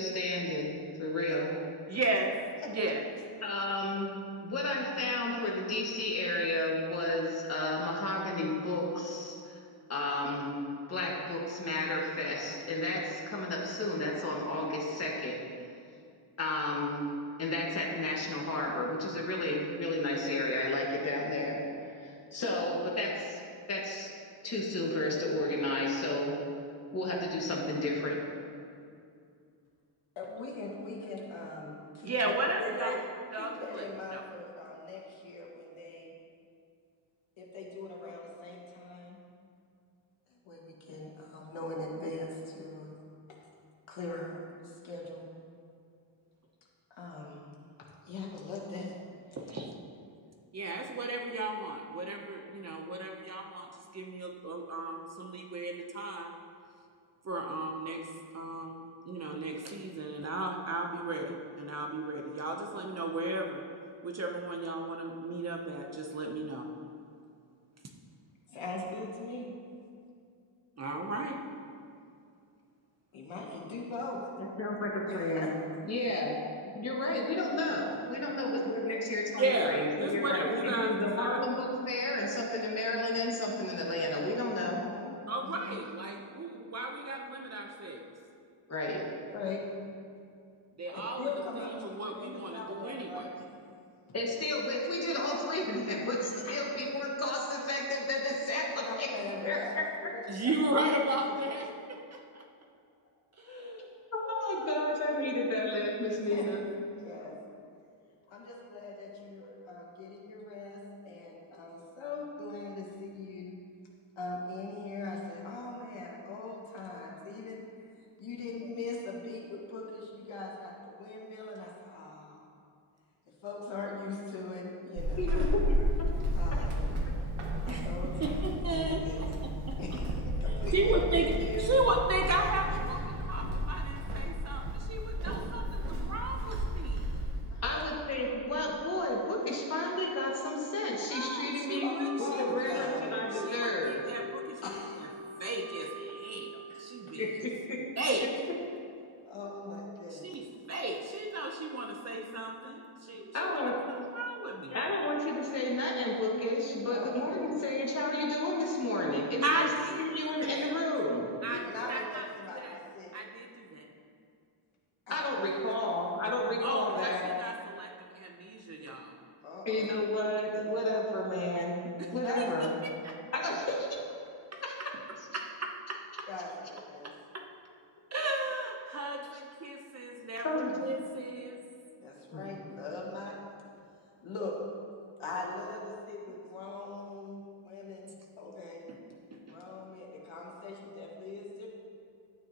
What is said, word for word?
standing for real. Yes, yes. Um, what I found for the D C area was uh, Mahogany Books, um, Black Books Matter Fest, and that's coming up soon. That's on August second. Um, and that's at National Harbor, which is a really, really nice area. I like it down there. So, but that's that's too soon for us to organize. So we'll have to do something different. Uh, we can we can um keep yeah that, whatever they keep that in mind no. for um, next year when they if they do it around the same time. That way we can um, know in advance to clear our schedule. Um, yeah, I would love that. Yeah, it's whatever y'all want. Whatever you know, whatever y'all want. Just give me a, a, um some leeway at the time for um next um. you know, next season, and I'll I'll be ready, and I'll be ready. Y'all just let me know wherever, whichever one y'all want to meet up at. Just let me know. Sounds good to me. All right. We might do both. That sounds like a plan. Yeah, you're right. We don't know. We don't know what next year it's going to yeah, bring. It's whatever you guys the Harlem Book Fair and something in Maryland and something in Atlanta. We don't know. All right. Like, why we got to limit ourselves? Right. Right. They're all in the theme of what we want to do anyway. It's still, if we did all three of them, it would still be more cost effective than the satellite. You right about that? Oh gosh, I needed that laugh, Miss Nina. Yes. I'm just glad that you're uh, getting your rest, and I'm so glad to see you um, in here. I said, oh man, old times. Even you didn't miss a beat with Bookish. You guys got the windmill, and I said, oh, the folks aren't used to it, you know. um, she would think, she would think I have a book of problems if I didn't say something. She would know something was wrong with me. I would think, well, boy, Bookish finally got some sense. She's oh, treating me with the reverence that I deserve. That Bookish is fake as hell. She be fake. Oh my goodness. She's fake. She knows she want to say something. She, she I want what's wrong with me. I don't want you to say nothing, Bookish, but good morning, Sage. How are you doing this morning? It's I nice to see you in, in the room. I, I, I, I, I did do that. I don't recall. I don't recall oh, that. She got selective amnesia, y'all. Oh. You know what? Whatever, man. Whatever. I don't Hugs and kisses, never kisses. That's right. Love my look. I love to sit with grown women. Okay, grown men. The conversation definitely is different.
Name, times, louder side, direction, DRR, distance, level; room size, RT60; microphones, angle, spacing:
voice 1, 0.0-1.6 3.4-4.2 4.4-9.6 9.9-10.6 10.9-15.4 16.4-17.0 17.4-21.6 21.9-23.4 23.7-24.1 24.4-26.4 26.9-28.2 74.4-75.5 75.8-76.4 76.7-84.8 88.7-89.0 94.1-99.1 99.4-99.8 103.5-103.8 104.1-106.6 125.2-125.6 126.0-126.1 126.6-126.7 137.6-141.9 142.2-144.0 147.2-147.8 153.3-153.8 154.7-159.7 160.0-161.3 165.1-167.3 169.6-171.8 172.1-172.7 173.3-174.0 174.6-174.8 180.4-180.8 182.3-182.5, left 1 dB, 30° left, -2 dB, 1.5 m, -32 dB
voice 2, 1.9-2.3 2.7-3.0 32.0-33.0 33.3-33.8 34.1-34.2 49.4-49.7 50.5-56.3 57.2-58.1 58.3-63.6 64.0-66.7 70.8-71.4 79.4-81.4 85.3-88.1 90.8-93.4 100.3-102.4 103.4-103.8 104.2-105.5 127.7-127.9 128.2-130.0 130.4-131.3 131.6-137.1 141.0-142.8 143.3-145.1 145.4-147.3 148.0-148.3 150.1-153.6 153.9-154.8 159.4-160.7 161.4-162.8 163.1-163.9 166.6-169.2 172.0-172.1 172.4-173.1 174.5-174.6 175.3-176.3 177.0-177.5 178.1-181.6 188.9-189.0 189.3-189.6, right 2 dB, 30° right, 2 dB, 0.7 m, -35 dB
voice 3, 30.2-32.1 32.6-33.0 33.4-36.1 37.4-39.2 40.5-42.9 43.3-43.4 43.9-44.4 44.6-45.3 47.0-47.4 48.0-48.9 68.5-69.5 73.1-74.2 75.1-75.5 77.7-78.0 78.3-79.0 79.6-79.7 84.7-85.8 89.3-89.6 90.9-93.4 96.2-96.5 98.8-101.3 106.3-107.4 108.3-113.6 114.2-117.6 118.2-122.5 123.4-125.2 126.3-126.7 127.0-127.1 127.6-128.4 128.7-129.2 129.8-131.8 137.5-137.8 141.8-143.0 144.6-145.5 146.7-146.8 149.3-150.4 156.9-157.5 161.5-163.1 165.1-165.7 169.4-169.9 172.2-172.5 176.3-177.1 182.0-183.4 184.2-184.6 185.2-188.1 188.4-188.9 189.5-191.7, left 3 dB, 70° left, -2 dB, 1.9 m, -41 dB
Walk footsteps / Squeak, 125.0-137.6, equal, 85° right, 1.2 m, -32 dB
Wind instrument woodwind instrument, 141.7-147.3, left 1 dB, 5° right, 2.1 m, -43 dB
11.5 x 9.2 x 2.9 m, 2.3 s
wide cardioid pair, 160°, 50 cm